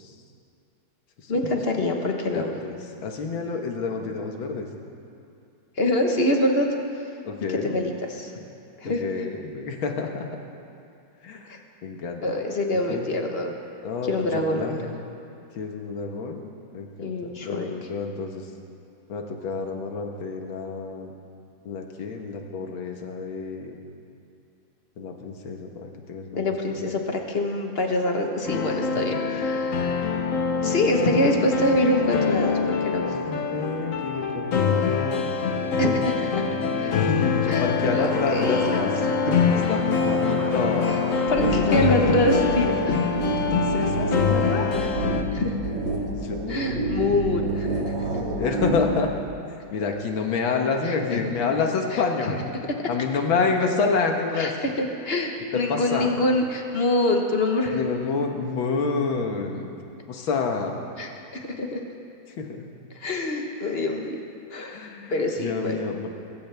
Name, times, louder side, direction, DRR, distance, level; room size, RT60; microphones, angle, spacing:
voice 1, 1.3-2.5 5.8-6.7 7.5-8.3 8.8-9.1 11.5-11.6 12.2-13.6 14.0-14.8 17.0-17.7 26.4-30.0 30.6-33.1 35.8-36.4 36.8-36.9 37.5-38.7 39.3-39.8 41.3-43.1 44.8-44.9 45.3-45.6 46.5-48.1 50.8-51.2 51.9-52.0 54.3-57.8 61.0-61.8 62.9-64.1 64.5-65.8, left 1 dB, 35° left, 2 dB, 1.3 m, -25 dB
voice 2, 2.3-2.8 3.0-4.7 7.2-7.7 8.9-10.3 11.2-11.5 11.8-12.4 12.9-13.1 13.8-15.0 15.6-16.4 16.7-18.4 19.1-21.1 21.7-23.8 25.0-26.5 29.7-29.8 30.5-30.8 31.0-31.3 33.0-35.7 36.5-38.9 39.7-40.9 41.4-42.1 43.4-44.7 46.1-47.2 47.8-49.1 49.7-52.4 52.9-54.5 55.7-56.1 57.7-59.7 60.1-60.7 62.4-62.5 64.7-65.1 65.4-66.1, left 4 dB, 90° left, 3 dB, 2.1 m, -28 dB
sound 1, 28.5-45.2, left 5 dB, 55° left, 1.0 m, -24 dB
sound 2, 37.9-43.9, right 1 dB, 60° right, 2.7 m, -36 dB
sound 3, 41.3-49.0, right 2 dB, 80° right, 2.8 m, -28 dB
22.0 x 15.0 x 3.4 m, 2.5 s
omnidirectional pair, 2.1 m